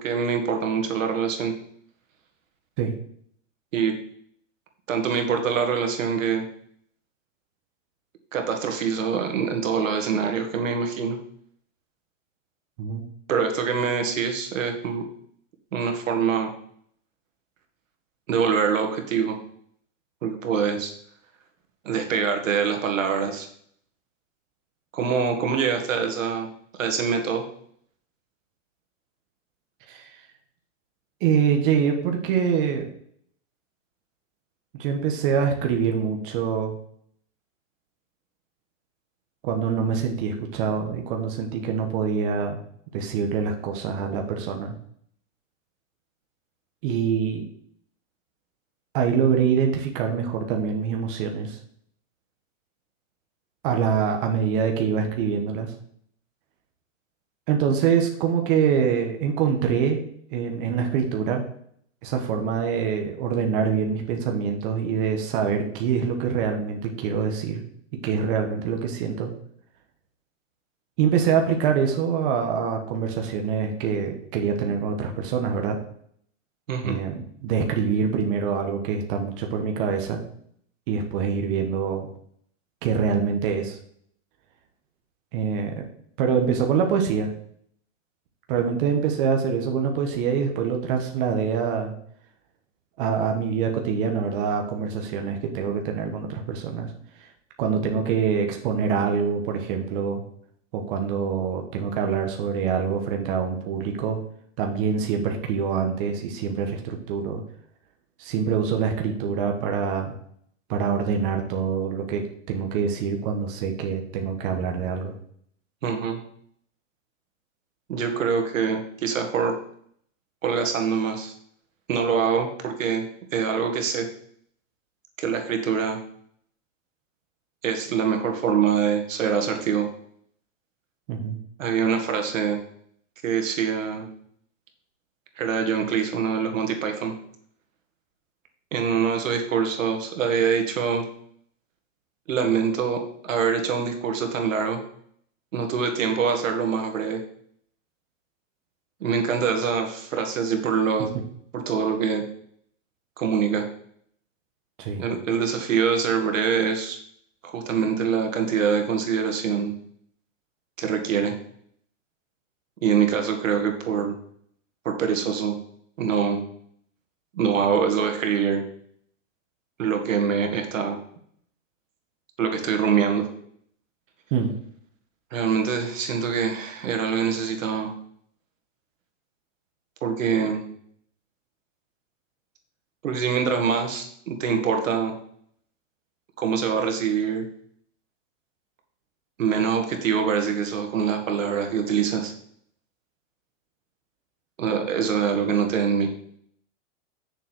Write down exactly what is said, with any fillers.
que me importa mucho la relación. Sí. Y tanto me importa la relación que catastrofizo en, en todos los escenarios que me imagino. Uh-huh. Pero esto que me decís es una forma de volverlo objetivo, porque puedes despegarte de las palabras. ¿Cómo, cómo llegaste a, esa, a ese método? Eh, llegué porque yo empecé a escribir mucho cuando no me sentí escuchado y cuando sentí que no podía decirle las cosas a la persona. Y ahí logré identificar mejor también mis emociones a la, a medida de que iba escribiéndolas. Entonces, como que encontré en, en la escritura esa forma de ordenar bien mis pensamientos y de saber qué es lo que realmente quiero decir y qué es realmente lo que siento. Y empecé a aplicar eso a, a conversaciones que quería tener con otras personas, ¿verdad? Uh-huh. Eh, de escribir primero algo que está mucho por mi cabeza y después ir viendo qué realmente es. Eh, pero empezó con la poesía. Realmente empecé a hacer eso con la poesía y después lo trasladé a, a, a mi vida cotidiana, ¿verdad? A conversaciones que tengo que tener con otras personas. Cuando tengo que exponer algo, por ejemplo, o cuando tengo que hablar sobre algo frente a un público, también siempre escribo antes y siempre reestructuro. Siempre uso la escritura para, para ordenar todo lo que tengo que decir cuando sé que tengo que hablar de algo. Uh-huh. Yo creo que quizás por holgazando más no lo hago porque es algo que sé, que la escritura es la mejor forma de ser asertivo. Uh-huh. Había una frase que decía, era John Cleese, uno de los Monty Python. En uno de sus discursos había dicho, lamento haber hecho un discurso tan largo, no tuve tiempo de hacerlo más breve. Y me encanta esa frase así por, lo, por todo lo que comunica. Sí. El, el desafío de ser breve es justamente la cantidad de consideración que requiere. Y en mi caso creo que por, por perezoso no, no hago eso de escribir lo que me está, lo que estoy rumiando. Mm. Realmente siento que era lo que necesitaba. Porque, porque si mientras más te importa cómo se va a recibir, menos objetivo parece que sos con las palabras que utilizas. O sea, eso es algo que noté en mí.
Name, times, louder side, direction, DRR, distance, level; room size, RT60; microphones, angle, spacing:
voice 1, 0.0-1.5 3.7-3.9 4.9-6.5 8.3-11.2 13.3-15.0 15.7-16.5 18.3-19.4 20.2-20.9 21.8-23.5 24.9-26.5 26.8-27.4 76.7-77.0 115.8-116.2 117.9-119.6 120.4-121.3 121.9-123.0 123.3-124.1 125.2-126.0 127.6-129.9 131.6-132.6 133.2-134.1 135.4-137.1 138.7-141.0 142.3-144.8 145.5-147.2 149.0-151.1 151.5-152.2 153.2-153.6 155.0-157.0 157.4-159.7 160.8-161.3 162.8-164.2 164.8-165.6 166.0-166.4 167.4-168.6 169.8-171.0 172.4-173.3 175.3-177.9 180.0-180.7 183.0-185.2 186.4-187.5 189.4-192.3 194.6-196.1, right 6 dB, 90° right, 4 dB, 2.2 m, -24 dB
voice 2, 29.9-30.2 31.2-32.9 34.7-36.8 39.4-42.6 42.9-44.7 46.8-47.5 48.9-51.6 53.6-55.7 57.5-60.0 60.3-61.4 62.0-67.6 68.0-69.3 71.0-75.8 76.8-80.2 80.9-82.1 82.8-83.8 85.3-85.9 86.2-87.3 88.5-91.9 93.0-96.9 97.6-100.2 100.7-104.2 104.6-107.4 108.2-110.2 110.7-112.2 112.5-115.1 131.1-131.4 151.0-151.1 154.8-155.0 174.3-174.5, right 7 dB, 45° right, 3 dB, 1.5 m, -25 dB
8.9 x 7.0 x 4.6 m, 0.64 s
supercardioid pair, 155°, 38 cm